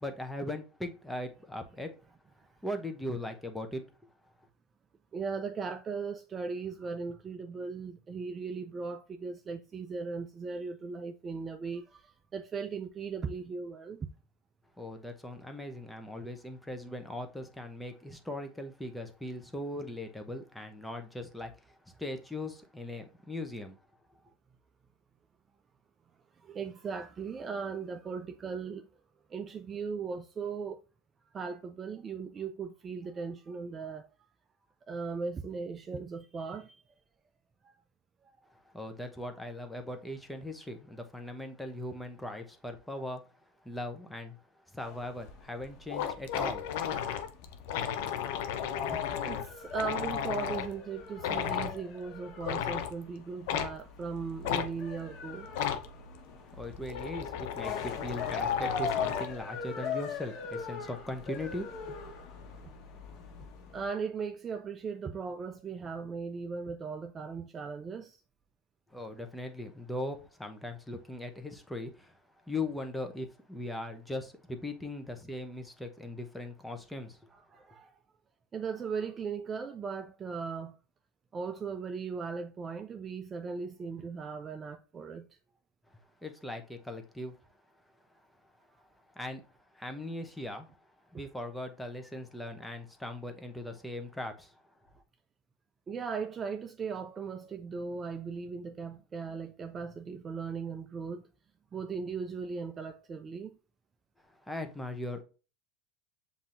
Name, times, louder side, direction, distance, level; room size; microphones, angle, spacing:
voice 1, 0.0-1.9 2.6-3.8 14.8-23.8 38.7-43.2 43.6-44.4 44.7-47.0 56.5-61.7 62.1-62.2 68.9-72.2 72.5-77.3 85.9-87.4 89.1-89.4 89.7-90.7 91.1-94.6 104.4-105.2, left 1 dB, 5° left, 0.8 m, -39 dB
voice 2, 5.1-14.1 26.4-28.9 29.3-30.8 31.3-34.1 34.9-36.8 37.6-37.8 38.2-38.3 48.9-55.5 62.6-62.7 63.7-68.2 77.3-78.0 78.5-80.8 81.3-85.3 95.9-101.3 101.7-103.5, right 5 dB, 30° right, 0.4 m, -38 dB
sound 1, 44.8-63.9, left 5 dB, 55° left, 1.2 m, -41 dB
sound 2, 45.2-45.3 45.6-45.7 45.9-50.7 51.2-51.8 52.4-52.9 53.5-53.7 54.4-54.7 55.5-55.9 56.6-59.4, left 9 dB, 70° left, 0.6 m, -34 dB
7.2 x 2.7 x 2.5 m
supercardioid pair, 110°, 0 cm